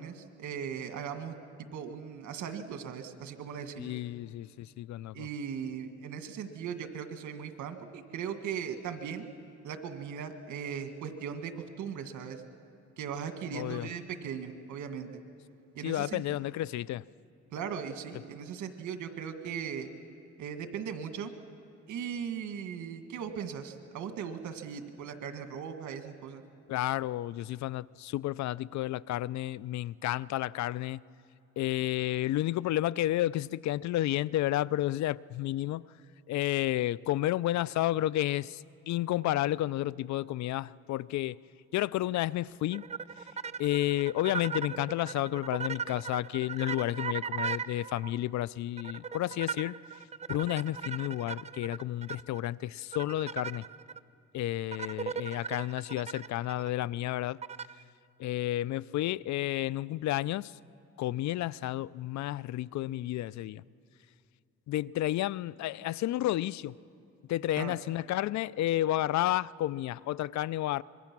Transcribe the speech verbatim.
eh, hagamos tipo un asadito, ¿sabes? Así como le decimos. Sí, sí, sí, sí, conozco. Y en ese sentido yo creo que soy muy fan porque creo que también la comida es cuestión de costumbre, ¿sabes? Que vas adquiriendo Obvio. desde pequeño, obviamente. Y en Sí, va a ese depender de sentido, dónde creciste. claro, y sí, en ese sentido yo creo que eh, depende mucho. ¿Y qué vos pensás? ¿A vos te gusta así, tipo la carne roja y esas cosas? Claro, yo soy fana- súper fanático de la carne, me encanta la carne. Eh, el único problema que veo es que se te queda entre los dientes, ¿verdad? Pero eso ya es mínimo. Eh, comer un buen asado creo que es incomparable con otro tipo de comidas, porque yo recuerdo una vez me fui, eh, obviamente me encanta el asado que preparan en mi casa, aquí en los lugares que me voy a comer de familia, por así, por así decir, pero una vez me fui a un lugar que era como un restaurante solo de carne eh, eh, acá en una ciudad cercana de la mía, ¿verdad? Eh, me fui eh, en un cumpleaños, comí el asado más rico de mi vida ese día. De, traían, eh, hacían un rodicio, te traían así Ah, una carne, eh, o agarrabas, comías, otra carne o agarrabas.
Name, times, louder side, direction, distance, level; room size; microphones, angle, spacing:
voice 1, 0.0-1.3 1.6-3.9 5.1-9.2 9.6-12.4 13.0-15.2 15.8-16.4 17.5-19.9 20.4-21.3 21.9-26.4 67.6-67.7, right 7 dB, 75° right, 1.7 m, -38 dB
voice 2, 3.8-5.3 13.5-13.9 15.8-17.0 26.7-31.0 31.6-35.8 36.3-41.4 41.7-42.8 43.6-49.8 50.3-53.6 54.3-57.4 58.2-60.5 61.0-63.6 64.7-66.7 67.3-70.8, left 14 dB, 65° left, 0.4 m, -31 dB
sound 1, 42.7-48.2 48.8-52.5 52.9-54.0 54.7-56.7 57.4-57.8, right 6 dB, 20° right, 0.4 m, -38 dB
25.5 x 22.0 x 6.0 m
cardioid pair, 90°, 30 cm